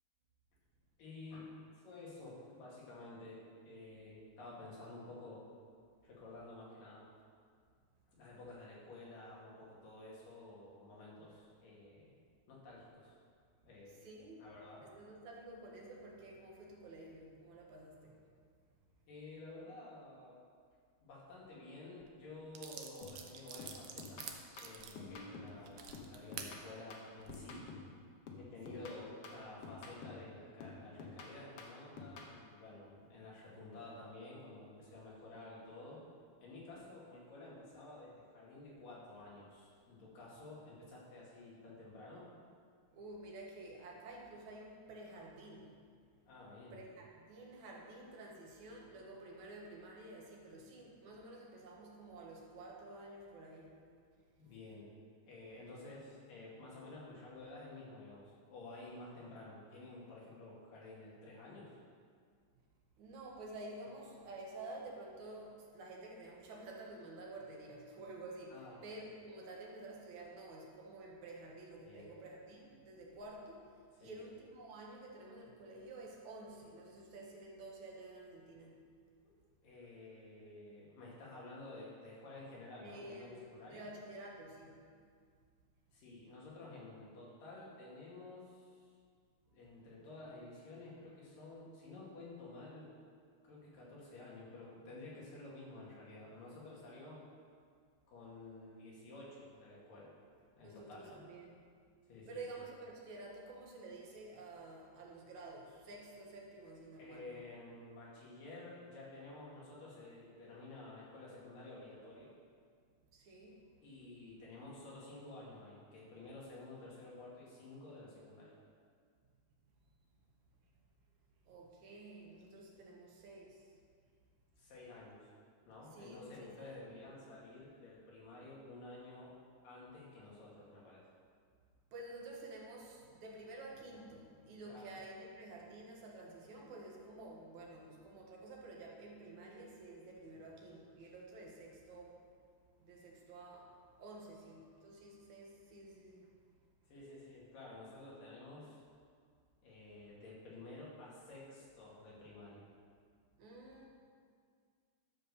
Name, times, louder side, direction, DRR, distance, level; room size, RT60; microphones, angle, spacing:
voice 1, 1.0-5.4 6.0-7.1 8.1-12.2 12.5-13.1 13.6-14.0 14.4-14.8 19.1-20.4 21.0-27.7 28.4-36.0 36.4-42.3 46.3-46.8 54.4-54.9 55.2-58.2 58.5-61.7 68.5-69.0 71.8-72.1 74.0-74.2 79.6-83.9 85.9-88.9 89.5-92.9 93.4-97.2 98.1-100.1 100.6-101.2 102.1-102.4 107.0-112.3 113.8-118.5 124.6-125.3 125.7-129.3 129.6-131.0 134.6-135.0 140.3-140.5 146.9-148.8 149.6-152.7, left 2 dB, 90° left, -5 dB, 3.9 m, -52 dB
voice 2, 13.9-14.4 14.8-18.2 28.7-28.9 42.9-45.8 46.7-53.8 63.0-78.8 82.8-83.4 83.7-84.8 100.6-101.6 102.3-107.5 113.1-113.6 121.5-123.7 125.9-127.0 131.9-142.2 142.8-146.3 153.4-153.9, right 2 dB, 65° right, -1 dB, 2.6 m, -51 dB
sound 1, 22.0-22.1 22.5-26.5 27.1-27.4, right 8 dB, 80° right, 1.3 m, -48 dB
sound 2, 23.0-23.3 23.6-25.6 25.9-28.0 28.3-30.3 30.6-32.4, left 4 dB, 60° left, 1.6 m, -50 dB
12.0 x 5.2 x 6.7 m, 2.1 s
omnidirectional pair, 3.7 m